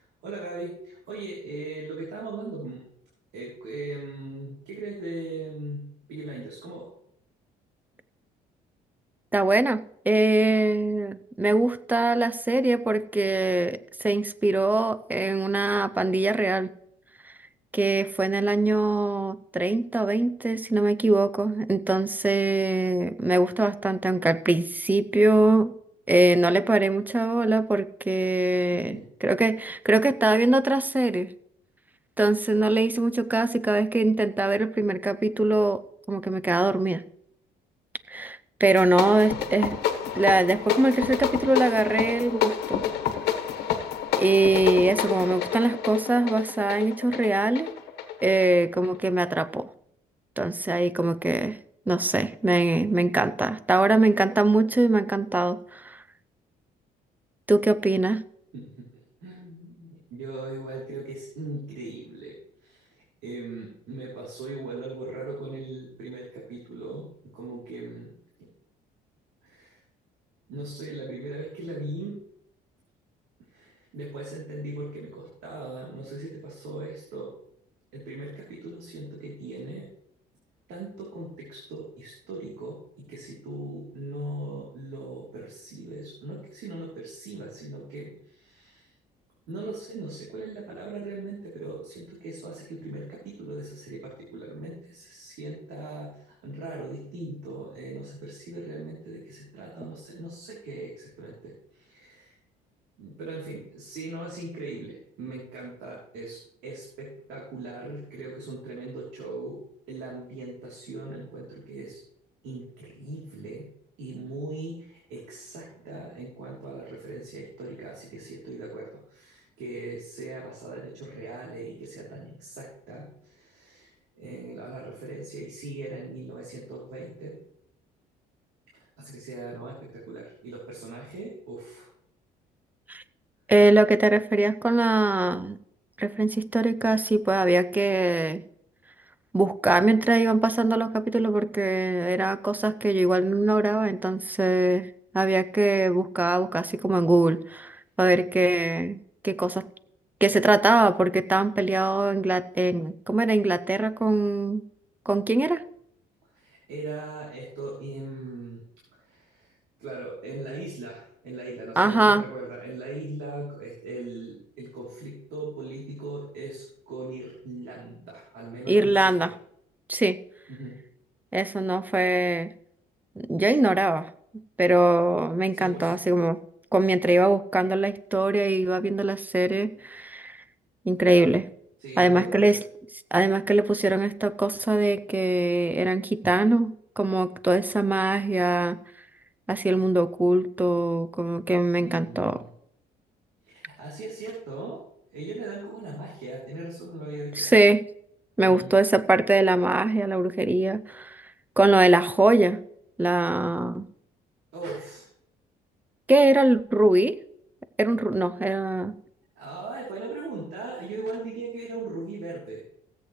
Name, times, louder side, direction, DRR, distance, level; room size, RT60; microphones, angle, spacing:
voice 1, 0.0-2.8 3.3-6.9 28.7-29.0 58.5-58.9 59.2-62.3 62.6-62.9 63.2-67.1 67.3-68.1 68.4-68.5 69.4-69.8 70.5-72.2 73.5-77.3 77.9-79.9 80.7-88.9 89.5-102.4 103.0-109.6 109.9-112.0 112.4-113.7 114.0-127.4 128.7-131.9 156.3-158.6 159.0-159.5 159.8-169.3 170.5-170.8 175.5-176.0 181.8-182.5 191.7-192.5 193.4-194.8 195.1-197.6 198.4-198.7 204.5-205.1 209.3-212.6, right 2 dB, 90° right, -4 dB, 3.3 m, -39 dB
voice 2, 9.3-16.7 17.7-25.7 26.1-29.0 29.2-31.3 32.2-35.8 36.1-37.0 38.1-39.8 40.1-42.8 44.2-47.8 48.2-49.7 50.4-51.6 51.9-56.0 57.5-58.2 132.9-133.0 133.5-135.6 136.0-138.4 139.3-144.9 145.1-147.7 148.0-149.6 150.2-154.6 155.1-155.6 161.8-162.2 168.7-169.3 169.9-170.2 171.3-172.5 173.2-174.1 174.6-176.4 176.7-180.4 180.9-181.5 182.0-182.6 183.1-188.8 189.5-192.4 197.4-197.8 198.4-201.2 201.6-202.6 203.0-203.9 206.1-207.2 207.8-208.9, right 2 dB, 10° right, 15 dB, 0.5 m, -22 dB
sound 1, 38.7-49.0, left 9 dB, 75° left, 1.3 m, -28 dB
16.0 x 8.2 x 3.2 m, 0.71 s
cardioid pair, 110°, 17 cm